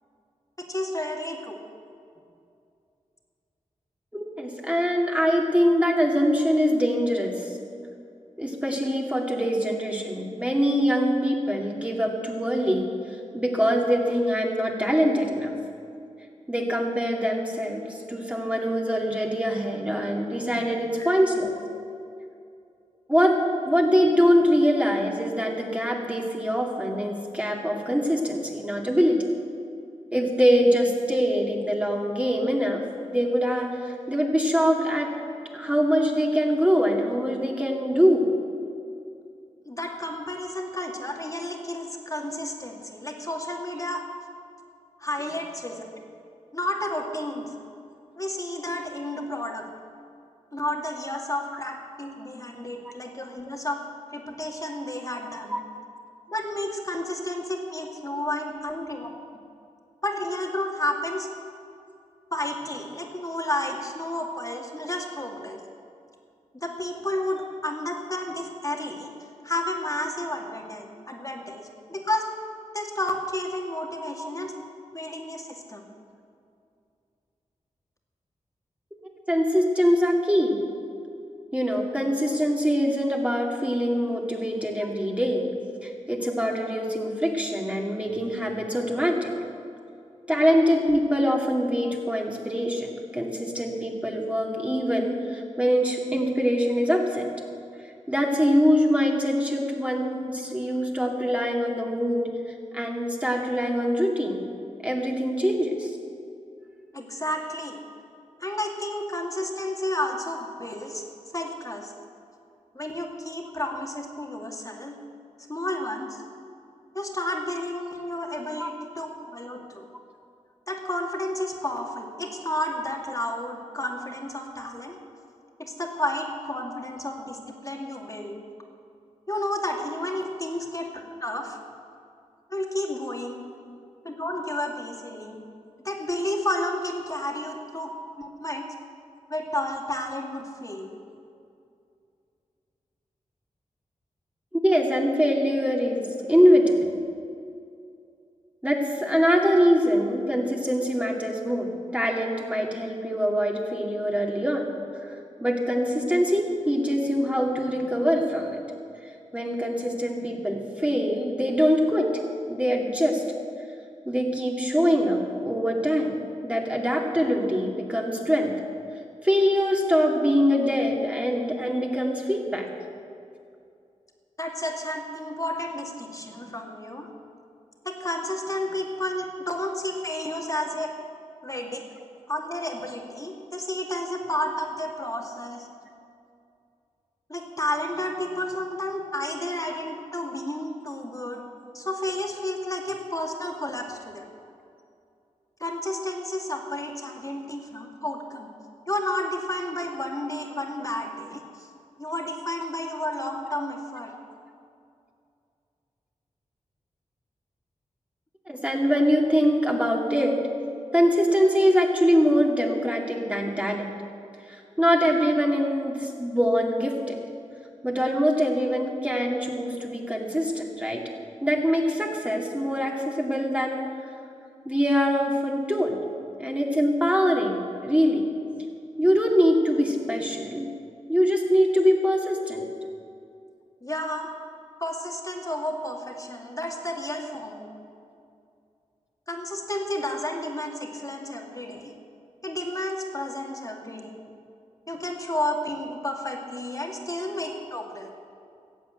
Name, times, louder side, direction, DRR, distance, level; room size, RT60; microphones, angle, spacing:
voice 1, 0.6-1.6 21.0-21.1 39.7-44.0 45.0-45.8 46.5-47.5 48.2-49.6 50.5-53.8 54.1-55.5 56.3-59.1 60.0-61.3 62.3-65.6 66.5-69.1 69.4-72.2 72.7-74.5 74.9-75.9 106.9-107.8 108.4-111.0 111.3-111.9 112.7-115.0 115.5-116.2 116.9-119.9 120.7-125.0 125.6-128.4 129.3-131.6 132.5-133.5 134.0-135.4 135.8-137.9 138.2-138.7 139.3-140.9 174.4-177.1 177.8-180.9 181.4-181.8 182.3-185.7 187.3-191.4 191.7-194.2 195.6-198.5 198.9-201.7 202.0-204.1 233.8-234.3 234.8-237.7 239.3-241.9 242.4-244.2 244.9-248.1, left 1 dB, 25° left, 2 dB, 2.2 m, -31 dB
voice 2, 4.1-7.6 8.4-15.5 16.5-21.5 23.1-23.4 23.6-29.2 30.1-32.8 33.1-35.1 35.5-38.3 55.5-55.6 74.2-74.3 79.3-80.6 81.5-85.5 85.8-89.4 90.3-97.3 98.1-102.3 102.7-104.4 104.8-105.9 118.6-118.7 133.6-133.7 144.5-146.9 148.6-151.7 151.9-154.7 155.0-158.6 159.3-162.1 162.5-163.2 164.1-168.6 169.2-172.7 180.5-180.7 208.5-210.4 210.9-213.9 214.5-217.2 217.8-221.0 221.4-223.8 224.7-226.0 226.4-228.2 229.0-230.7 231.1-232.7, equal, 10° right, -1 dB, 2.4 m, -23 dB
14.5 x 8.1 x 7.9 m, 2.4 s
cardioid pair, 45°, 13 cm